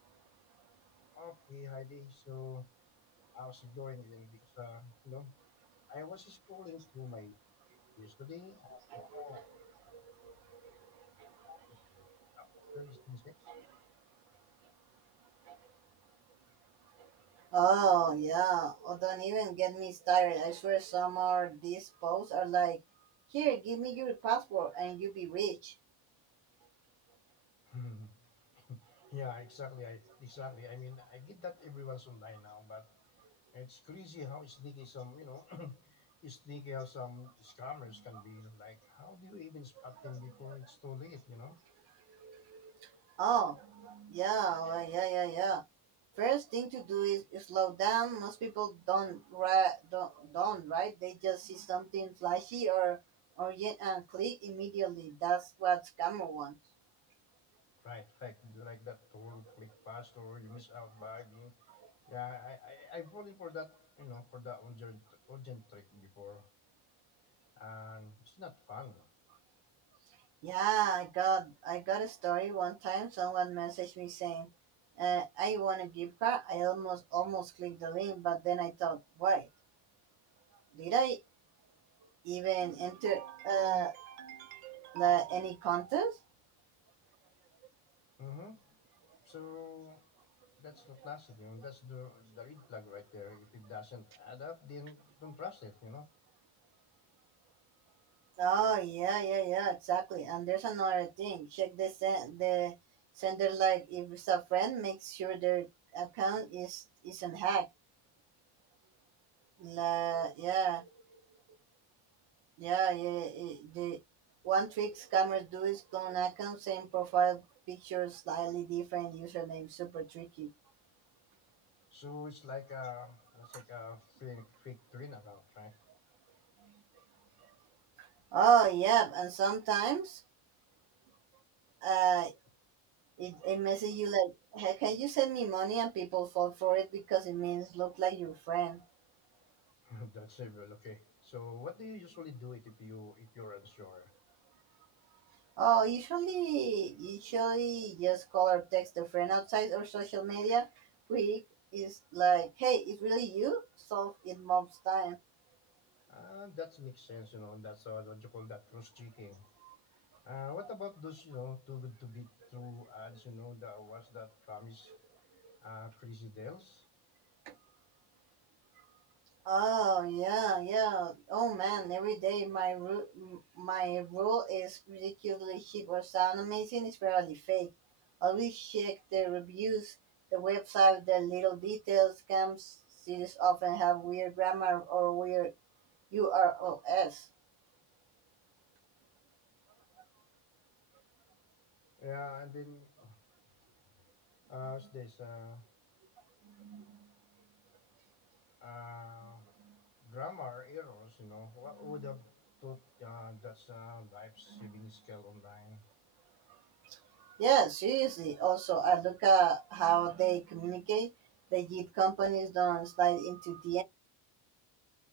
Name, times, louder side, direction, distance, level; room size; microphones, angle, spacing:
voice 1, 1.1-2.6 3.3-5.3 5.9-7.3 8.0-9.4 11.5-11.6 12.4-13.2 27.7-28.1 28.5-33.0 33.5-41.6 57.8-61.5 62.1-66.5 67.6-69.1 88.2-88.8 89.2-90.1 90.6-96.1 121.9-125.8 139.4-139.5 139.8-144.1 156.1-159.5 160.2-165.0 165.6-166.9 192.0-193.2 194.5-195.7 198.6-199.5 200.0-205.8, left 5 dB, 30° left, 0.9 m, -47 dB
voice 2, 8.9-9.6 9.9-10.6 11.2-11.3 12.6-12.9 13.5-13.6 15.5-15.6 17.5-22.8 23.3-25.7 40.0-40.1 40.4-40.5 42.1-42.9 43.2-45.6 46.2-53.0 53.4-56.5 70.4-74.5 75.0-79.5 80.7-81.2 82.2-86.2 98.4-102.8 103.2-105.7 105.9-107.7 109.6-110.9 112.6-114.0 114.4-117.4 117.7-120.5 123.5-123.6 128.0-128.1 128.3-130.2 131.8-132.3 133.2-138.8 145.6-150.7 151.1-151.4 151.7-153.6 153.9-155.2 164.9-165.0 165.5-165.6 167.5-167.6 169.5-177.7 178.2-179.9 180.3-182.7 183.1-185.5 186.1-187.3 196.6-197.0 201.8-202.1 204.5-204.7 207.3-211.1 211.5-213.8, right 8 dB, 60° right, 0.8 m, -32 dB
2.4 x 2.1 x 3.0 m
cardioid pair, 180°, 44 cm